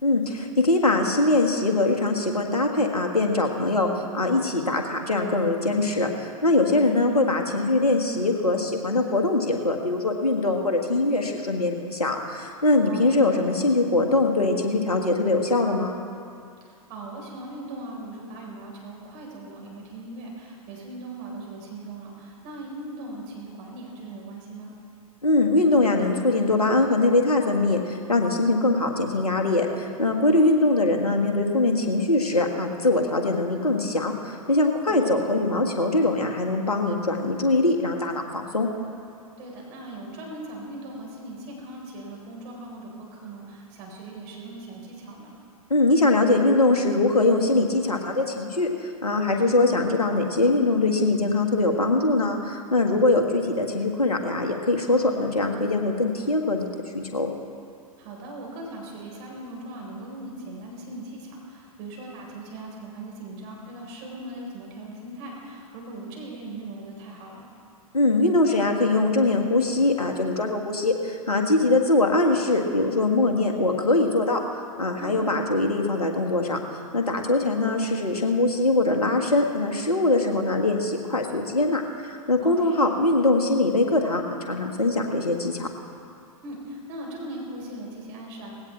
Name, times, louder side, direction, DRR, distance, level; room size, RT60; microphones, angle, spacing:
voice 1, 0.0-16.0 25.2-38.7 45.7-56.7 57.1-57.3 67.9-74.4 74.8-76.6 76.9-85.7, left 2 dB, 85° left, 2 dB, 1.7 m, -22 dB
voice 2, 6.7-7.2 12.9-13.2 16.6-24.7 30.3-30.5 34.9-35.3 39.4-45.3 49.3-49.7 54.9-55.3 58.0-67.5 75.0-75.3 82.4-82.9 86.4-88.5, right 2 dB, 45° right, -2 dB, 4.5 m, -39 dB
19.5 x 16.5 x 3.4 m, 2.4 s
figure-of-eight pair, 100°, 19 cm